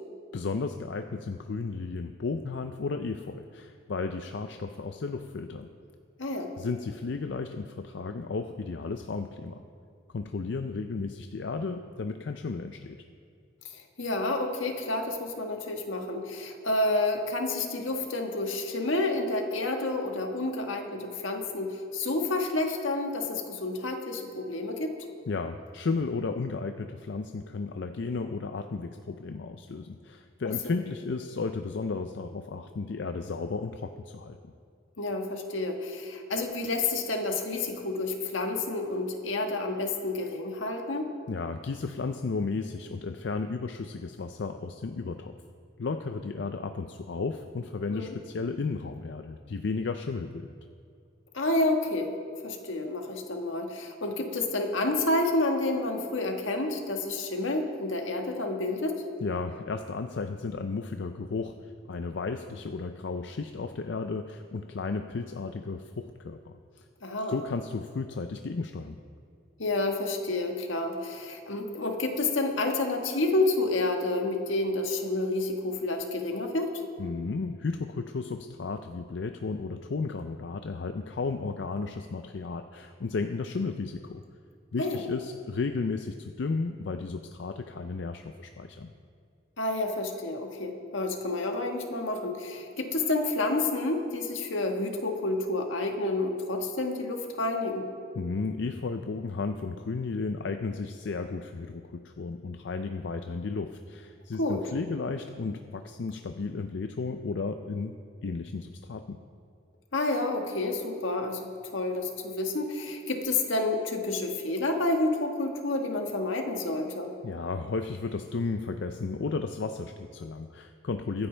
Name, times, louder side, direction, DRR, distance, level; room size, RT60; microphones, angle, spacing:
voice 1, 0.3-5.7 6.6-9.6 10.1-13.0 25.3-34.5 41.3-45.3 45.8-50.5 59.2-66.9 67.3-69.0 77.0-84.2 84.7-88.9 98.2-107.9 108.2-109.2 117.2-121.3, left 4 dB, 65° left, 7 dB, 0.5 m, -34 dB
voice 2, 6.2-6.5 13.6-24.9 30.4-30.7 35.0-41.1 47.9-48.1 51.3-52.1 52.4-58.9 67.0-67.4 69.6-76.7 84.8-85.0 89.6-97.9 104.4-104.6 109.9-117.1, left 2 dB, 85° left, 3 dB, 1.5 m, -29 dB
24.0 x 9.6 x 3.4 m, 2.4 s
head